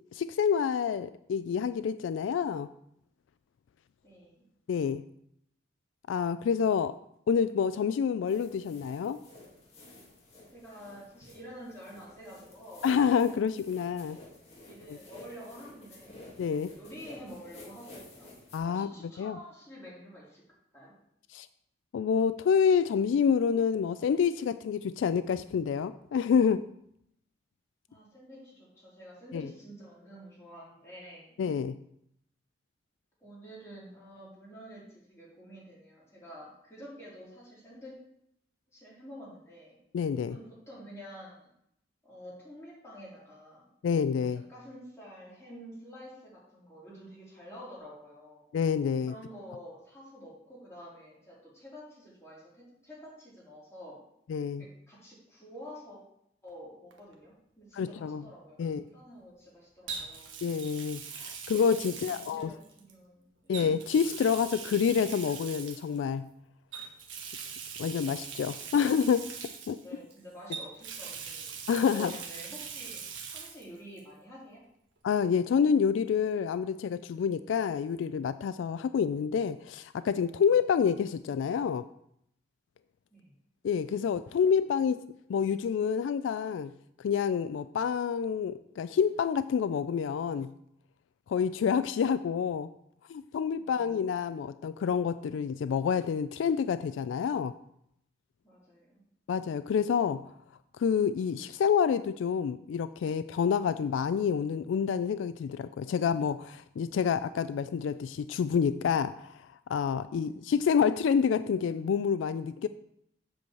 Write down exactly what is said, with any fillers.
식생활 얘기하기로 했잖아요. 네. 네. 아, 그래서 오늘 뭐 점심은 뭘로 드셨나요? 제가 사실 일어난 지 얼마 안 돼가지고. 아, 그러시구나. 이제 먹으려고 하는데. 네. 요리를 먹으려고 하고 있어요. 아, 그러세요? 추천하실 메뉴가 있을까요? 어, 뭐 토요일 점심으로는 뭐 샌드위치 같은 게 좋지 않을까 싶은데요. 아, 샌드위치 좋죠. 제가 샌드위치 네. 진짜 만드는 거 좋아하는데, 네. 오늘은, 아, 뭘 넣어야 될지 되게 고민이 되네요. 제가 그저께도 사실 샌드위치를 해 먹었는데, 네, 네. 보통 그냥, 어, 통밀빵에다가 네, 네. 닭가슴살, 햄 슬라이스 같은 거 요즘 되게 잘 나오더라고요. 네, 네. 그런 거 사서 넣고, 그 다음에 제가 또 체다 치즈 좋아해서 테- 체다 치즈 넣어서 네. 같이 구워서 먹거든요. 근데 진짜 그렇죠. 맛있더라고요. 예. 간단하고 진짜 맛있더라고요. 예. 그거 진짜 어, 오늘 메뉴, 네. 예, 치즈 들어가서 그릴해서 먹으면 정말 완전 맛있죠. 네, 진짜 맛이 없을 수 없는 메뉴인데, 혹시 평소에 요리 많이 하세요? 아, 예, 저는 요리를 아무래도 제가 주부니까 요리를 맡아서 하고 있는데 아까 지금 통밀빵 얘기했었잖아요. 네. 예, 그래서 통밀빵이 뭐 요즘은 항상 그냥 뭐 빵, 그러니까 흰빵 같은 거 먹으면 거의 죄악시하고 통밀빵이나 뭐 어떤 그런 것들을 이제 먹어야 되는 트렌드가 되잖아요. 맞아요. 맞아요. 그래서 그 이 식생활에도 좀 이렇게 변화가 좀 많이 오는 온다는 생각이 들더라고요. 제가 뭐 이제 제가 아까도 말씀드렸듯이 주부니까 어, 이 식생활 트렌드 같은 게 몸으로 많이 느껴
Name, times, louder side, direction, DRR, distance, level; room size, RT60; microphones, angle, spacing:
voice 1, 0.1-2.7 4.7-5.0 6.1-6.9 7.3-9.2 12.8-14.2 14.9-15.0 16.4-16.7 18.5-18.9 19.2-19.4 21.3-21.5 21.9-26.6 29.3-29.5 31.4-31.8 39.9-40.4 43.8-44.4 48.5-49.1 54.3-54.6 57.7-58.2 58.6-58.8 60.4-62.5 63.5-66.3 67.8-69.2 69.7-69.8 71.7-72.1 75.0-81.8 83.6-85.0 85.3-86.7 87.0-90.5 91.3-92.7 93.1-97.5 99.3-100.2 100.8-112.7, left 7 dB, 80° left, 13 dB, 0.3 m, -28 dB
voice 2, 4.0-4.5 10.5-12.9 14.0-14.2 14.6-16.3 16.7-18.3 18.7-20.4 20.7-20.9 27.9-31.3 33.2-37.9 38.7-39.8 40.3-41.5 42.0-43.7 44.3-48.4 49.1-54.0 54.9-56.0 56.4-60.4 61.8-63.6 69.7-73.0 73.3-74.6 83.1-83.3 93.6-94.0 98.4-99.1 110.2-110.4, equal, 15° left, -7 dB, 3.6 m, -49 dB
sound 1, 8.3-18.6, left 2 dB, 35° left, 2.1 m, -52 dB
Water tap faucet, 56.9-57.1 59.9-62.9 63.5-66.0 66.7-70.1 70.5-73.7 74.0-74.1 75.6-75.7, right 6 dB, 85° right, 1.3 m, -42 dB
7.8 x 4.6 x 7.0 m, 0.74 s
head